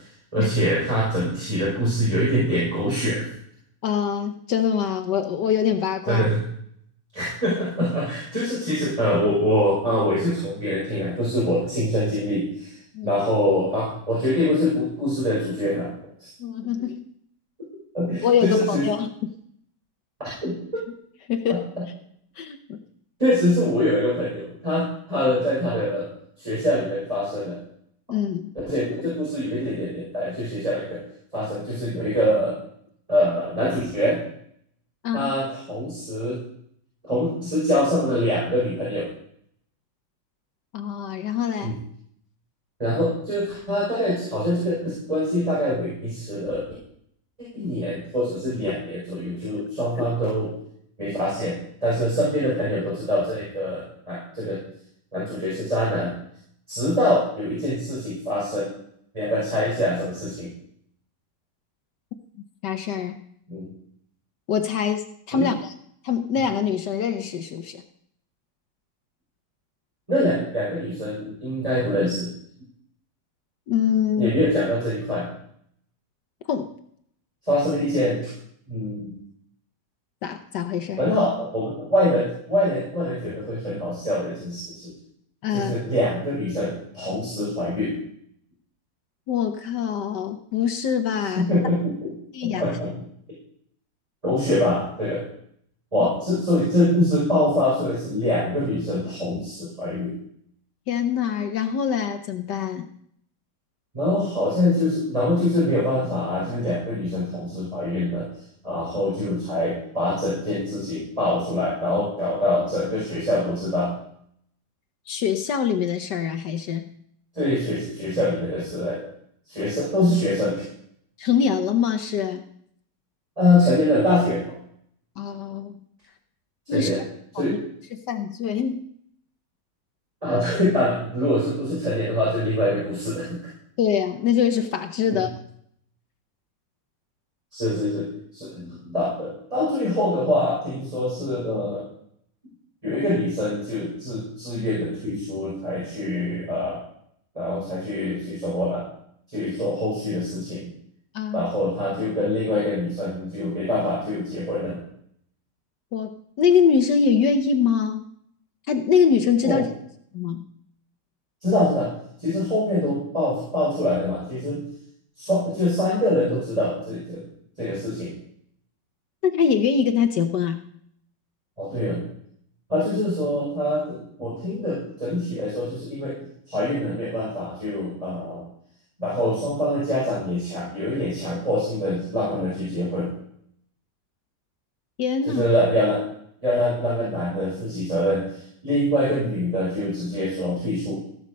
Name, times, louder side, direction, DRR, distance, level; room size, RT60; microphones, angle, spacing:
voice 1, 0.3-3.2 6.1-6.4 7.1-12.8 13.0-15.9 16.2-16.3 17.9-18.8 20.4-20.6 21.5-21.6 23.2-26.1 26.4-27.6 28.6-31.0 31.3-32.6 33.1-34.2 35.1-36.4 37.0-39.1 41.6-41.7 42.8-46.6 47.5-50.5 51.0-54.6 55.1-56.1 56.7-58.7 59.1-60.5 63.5-63.7 65.3-65.5 70.1-72.3 74.2-75.3 77.4-78.3 78.7-79.2 81.0-84.9 85.5-88.0 91.2-92.1 92.4-92.9 94.2-95.2 95.9-100.2 103.9-108.3 108.6-113.9 117.3-119.1 119.5-120.6 123.4-124.4 126.7-127.0 127.3-127.6 130.2-133.4 135.1-135.2 137.5-141.8 142.8-146.8 147.3-148.9 149.3-150.7 151.3-154.8 159.4-159.6 161.4-161.9 162.2-164.6 165.2-167.2 167.6-168.1 171.6-172.1 172.7-176.2 176.5-178.4 179.0-183.1 185.2-186.0 186.4-188.3 188.6-190.9, left 1 dB, 20° right, -7 dB, 5.5 m, -24 dB
voice 2, 3.8-6.3 12.9-13.2 16.4-17.1 18.2-19.1 21.3-21.6 22.4-22.8 28.1-28.5 35.0-35.3 40.7-41.7 62.6-63.2 64.5-65.7 66.0-67.8 73.7-74.3 76.5-76.7 80.2-81.0 85.4-85.7 89.3-91.4 92.3-92.6 96.0-96.1 100.9-102.9 115.1-116.9 121.2-122.4 125.2-125.8 126.7-126.9 127.3-127.6 128.1-128.9 133.8-135.3 151.1-151.5 155.9-158.0 158.7-159.7 160.1-160.4 169.2-170.6 185.0-185.4, left 7 dB, 75° left, 7 dB, 1.5 m, -23 dB
16.0 x 6.4 x 6.6 m, 0.65 s
omnidirectional pair, 1.9 m